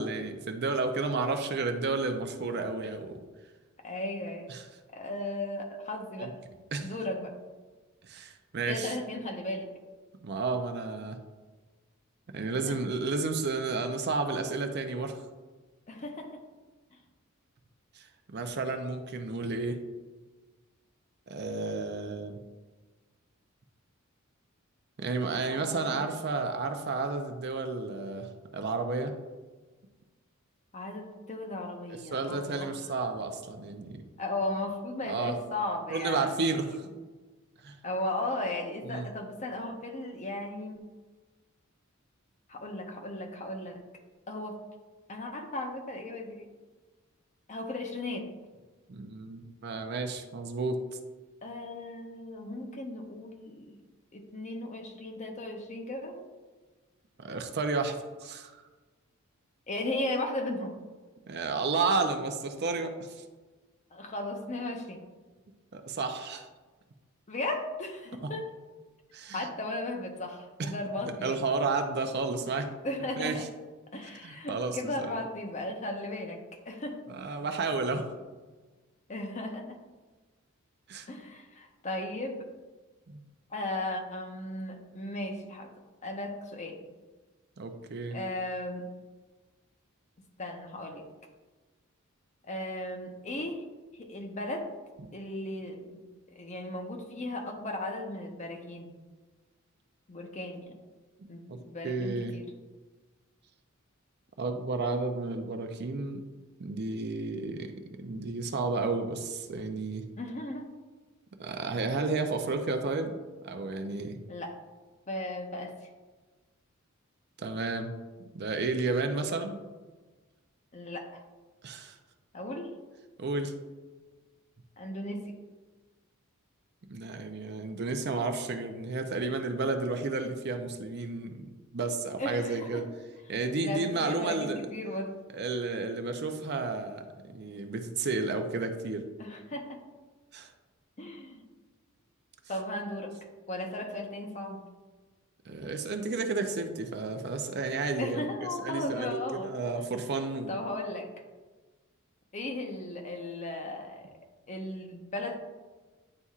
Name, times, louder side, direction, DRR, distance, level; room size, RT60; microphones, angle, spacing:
voice 1, 0.0-3.2 4.5-4.6 6.2-6.3 6.7-6.9 8.0-9.0 10.2-11.2 12.3-15.1 18.0-19.8 21.3-22.4 25.0-29.1 32.1-34.1 35.1-35.3 35.9-36.9 37.6-37.8 38.8-39.1 48.9-50.8 57.2-58.5 61.3-63.0 65.7-66.5 68.2-68.3 69.1-69.5 70.6-70.7 71.2-72.7 73.2-73.4 74.2-75.2 77.1-78.1 80.9-81.1 83.1-83.2 87.6-88.2 101.5-101.6 101.8-102.3 104.4-106.2 106.6-107.7 108.0-110.0 111.4-113.2 113.4-114.2 117.4-117.9 118.3-119.6 121.6-122.0 123.2-123.5 126.9-131.5 131.7-132.9 133.3-134.7 135.3-139.0 140.3-140.5 145.5-150.5, right 3 dB, 50° right, 6 dB, 0.5 m, -32 dB
voice 2, 3.8-4.5 4.9-6.4 6.8-7.3 8.7-9.7 12.7-12.8 15.9-16.4 25.5-26.1 30.7-32.7 34.2-36.6 37.8-40.9 42.5-43.8 44.3-44.6 45.1-46.5 47.5-48.3 51.4-53.8 54.1-56.2 59.7-60.8 63.9-65.0 67.3-68.5 69.3-71.4 72.8-73.5 73.9-77.0 79.1-79.8 81.1-82.5 83.5-85.7 86.0-86.8 88.1-88.9 90.4-91.1 92.4-93.6 94.0-94.7 95.1-96.0 96.3-98.9 100.1-100.7 101.3-102.4 110.2-110.7 114.3-114.5 115.1-115.9 120.7-121.1 122.3-122.7 124.8-125.4 132.2-132.8 133.6-135.2 139.2-139.8 141.0-141.4 142.5-143.1 143.5-144.6 148.0-149.5 150.5-151.1 152.3-154.1 154.5-155.3, left 1 dB, 35° left, 3 dB, 0.7 m, -36 dB
9.6 x 4.2 x 2.4 m, 1.3 s
head